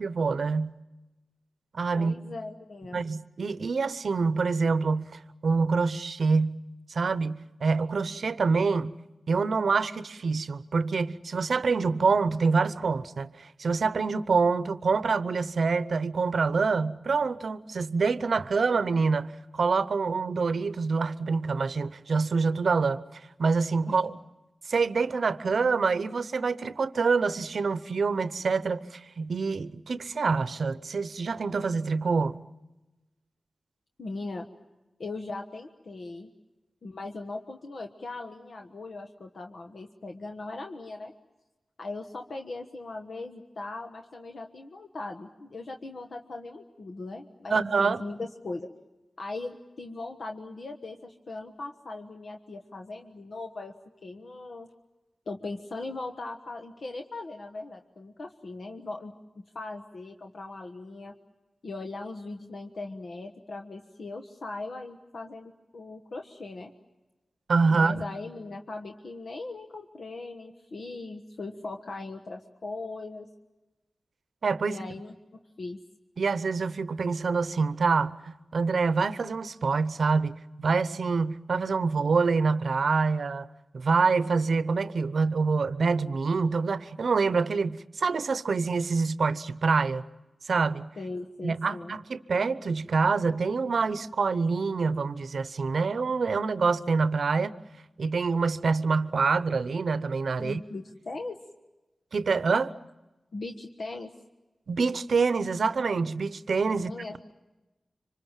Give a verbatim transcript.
Motivou, né? Ah, men Pois é, menina. mas e e assim, por exemplo, um crochê, sabe? Eh, o crochê também, eu não acho que é difícil, porque se você aprende o ponto, tem vários pontos, né. Se você aprende o ponto, compra a agulha certa e compra a lã, pronto, você se deita na cama, menina, coloca um um Doritos do lado, tô brincando, imagina, já suja tudo a lã. Mas assim, co você deita na cama e você vai tricotando, assistindo um filme, etcétera. E que que você acha? Você já tentou fazer tricô? Menina, eu já tentei, mas eu não continuei, porque a linha, a agulha, eu acho que eu estava uma vez pegando, não era minha, né. Aí eu só peguei, assim, uma vez e tal, mas também já tive vontade. Eu já tive vontade de fazer um tudo, né, mas não fiz Aham. muitas coisas. Aí eu tive vontade um dia desse, acho que foi ano passado, eu vi minha tia fazendo de novo, aí eu fiquei: "Hum, tô pensando em voltar a fa" em querer fazer, na verdade, porque eu nunca fiz, né, em vo em em fazer, comprar uma linha e olhar uns vídeos na internet pra ver se eu saio aí fazendo o crochê, né. Mas Aham. aí, menina, acabei que nem nem comprei, nem fiz, fui focar em outras coisas, É, e pois aí é. não não fiz. E às vezes eu fico pensando assim: "Tá, Andréia, vai fazer um esporte, sabe, vai assim, vai fazer um vôlei na praia, vai fazer" como é que o o badminton, né, eu não lembro aquele sabe essas coisinhas, esses esportes de praia, sabe? Sei, sei Eh, a sim. aqui perto de casa tem uma escolinha, vamos dizer assim, né, é um é um negócio que tem na praia, e tem uma espécie de uma quadra ali, né, também na areia. Be beach tênis? Que te hã? Beach tênis? Beach tênis, exatamente, beach tênis e Hum, é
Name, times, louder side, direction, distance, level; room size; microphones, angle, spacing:
voice 1, 0.0-0.8 1.7-2.1 2.9-6.6 6.9-9.0 9.3-24.2 24.7-32.4 47.5-48.0 67.5-68.0 74.4-74.8 76.2-78.2 78.5-83.5 83.7-90.0 90.5-90.9 91.4-97.5 98.0-100.6 102.1-102.7 104.7-106.9, right 4 dB, 75° right, 0.8 m, -26 dB
voice 2, 1.9-3.0 23.9-24.0 34.0-34.5 35.0-36.3 36.8-41.1 41.8-48.7 49.2-53.7 54.0-54.7 55.3-59.1 59.5-61.1 61.6-66.7 67.7-73.3 74.6-75.8 91.0-91.9 100.4-101.4 103.3-104.1 106.7-107.2, left 3 dB, 65° left, 1.3 m, -39 dB
26.5 x 25.0 x 7.4 m
wide cardioid pair, 85°, 0 cm